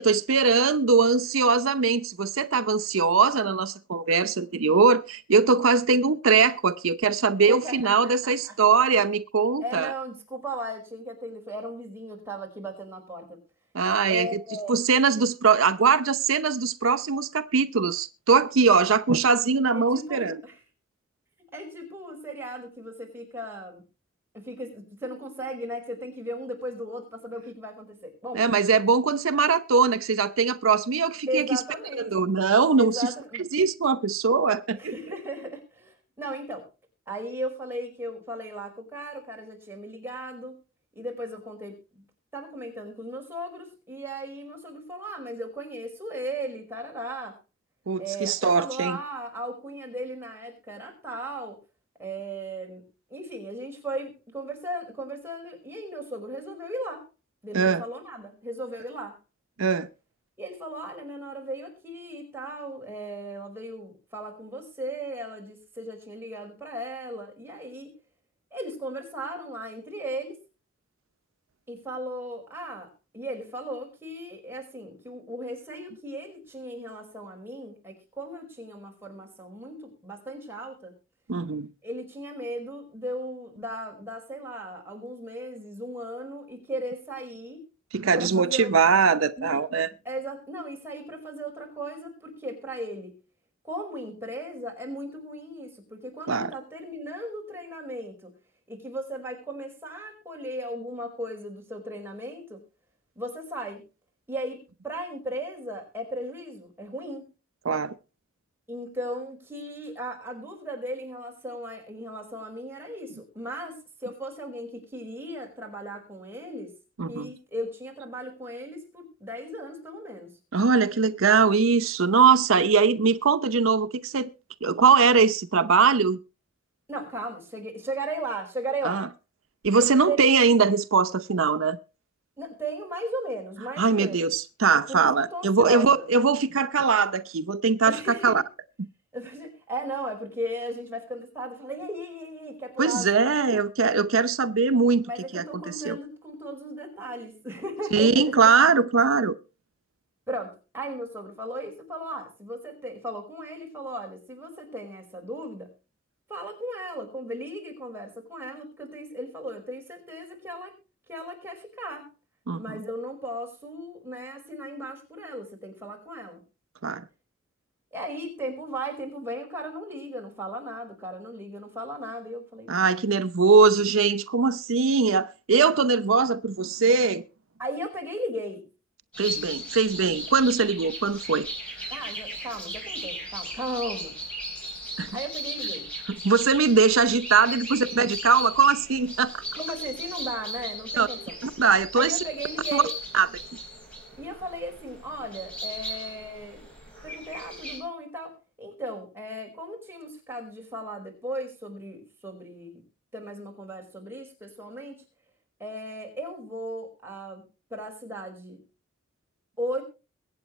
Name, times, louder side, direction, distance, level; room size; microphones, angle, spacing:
voice 1, 0.0-9.9 13.7-14.4 14.7-20.4 28.3-31.6 31.9-33.1 33.5-34.9 47.9-49.0 57.5-57.8 59.6-59.9 81.3-81.7 87.9-89.9 96.3-96.5 107.6-107.9 117.0-117.3 120.5-124.3 124.6-126.2 128.8-129.1 129.6-131.8 133.8-138.4 142.8-145.1 145.3-145.4 145.9-146.0 147.9-149.3 162.5-162.8 166.8-167.0 172.7-177.2 179.2-181.5 185.0-185.1 186.2-189.4 191.0-191.1 191.4-192.2 192.7-192.8 193.1-193.3, right 5 dB, 90° right, 0.7 m, -21 dB
voice 2, 7.5-8.6 9.6-13.4 14.1-14.8 18.7-18.8 19.7-20.6 21.5-23.8 24.3-28.4 31.3-32.1 32.8-33.4 34.8-36.7 37.1-40.6 40.9-42.0 42.3-47.4 48.0-51.6 52.0-57.1 57.4-59.2 60.4-67.9 68.5-70.4 71.7-80.9 81.8-87.7 88.2-88.7 89.4-89.6 90.0-93.2 93.6-98.3 98.7-102.6 103.1-103.8 104.3-107.3 108.7-116.7 117.1-120.4 126.9-129.1 129.8-130.2 132.4-134.3 134.7-136.1 137.8-138.4 139.1-143.6 145.0-148.4 150.3-155.7 156.3-160.7 161.1-162.1 162.6-166.4 167.9-172.7 177.6-178.6 181.9-184.2 185.1-185.9 187.6-187.7 189.5-191.4 192.0-192.9 194.2-196.7 197.0-202.8 203.1-205.0 205.6-207.4 207.7-208.6 209.6-209.8, right 1 dB, 10° right, 4.8 m, -36 dB
sound 1, 179.1-197.8, equal, 5° left, 5.0 m, -37 dB
22.5 x 8.9 x 3.1 m
head